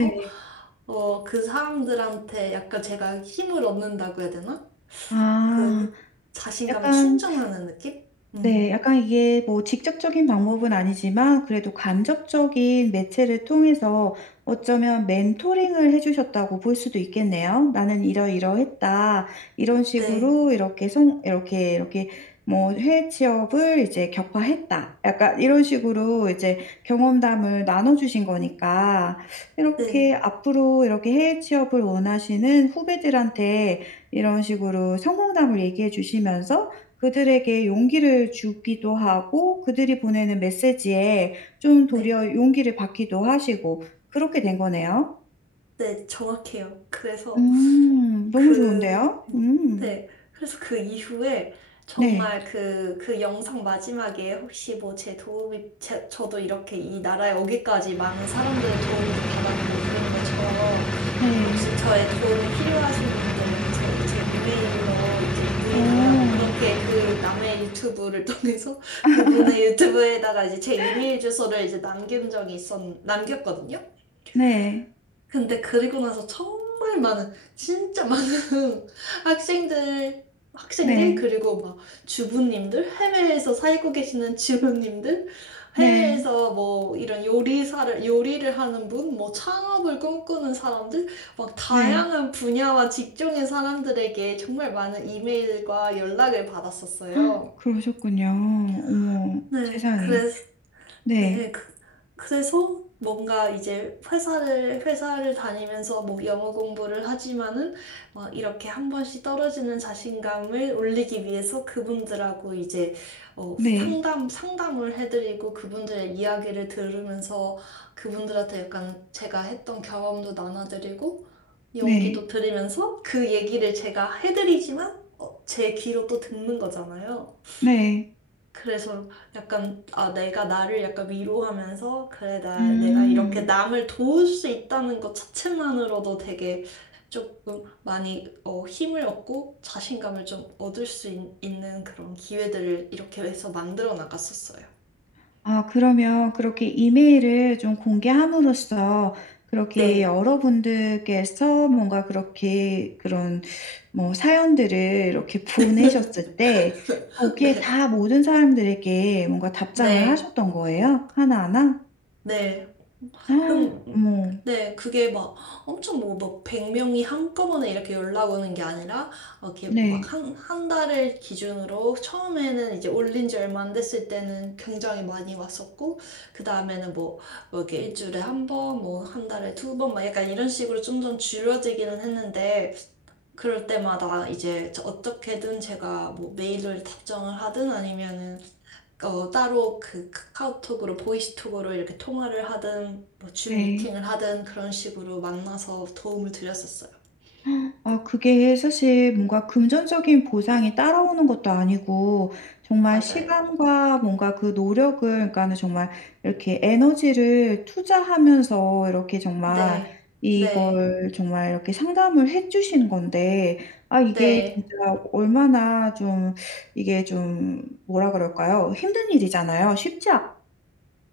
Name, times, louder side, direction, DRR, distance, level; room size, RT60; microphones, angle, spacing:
voice 1, 0.0-4.6 4.9-5.1 5.5-5.7 6.3-7.9 8.3-8.6 20.0-20.3 29.8-30.0 41.9-42.0 45.8-47.4 48.4-49.0 49.3-49.4 49.8-50.0 50.3-51.5 51.9-73.8 75.3-80.2 80.5-97.5 99.5-100.3 100.8-101.6 102.2-121.1 121.7-124.9 125.2-127.7 128.5-136.8 137.1-144.5 149.8-150.1 155.6-156.1 156.4-157.6 159.8-160.2 162.2-162.7 163.0-164.0 164.4-182.8 183.4-188.4 188.7-190.0 190.3-196.8 202.9-203.2 209.5-209.9 210.4-210.8 214.1-214.6, right 1 dB, 70° right, 3 dB, 3.2 m, -26 dB
voice 2, 5.1-5.9 6.8-7.2 8.4-43.8 44.1-45.0 47.3-49.9 52.0-52.3 61.2-61.7 65.7-66.5 69.0-69.5 70.8-71.1 74.3-74.8 80.8-81.2 85.8-86.2 91.7-92.0 97.1-97.4 97.6-99.4 99.7-100.2 101.1-101.4 113.6-114.0 121.8-122.2 127.6-128.0 132.6-133.5 145.4-156.0 156.4-156.7 157.2-161.7 163.3-164.4 169.7-170.0 193.5-193.8 197.4-209.8 210.2-214.4 214.7-220.2, left 2 dB, 35° left, 8 dB, 1.3 m, -20 dB
sound 1, 57.9-67.9, equal, 5° left, 0.5 m, -27 dB
19.0 x 9.7 x 3.5 m, 0.39 s
head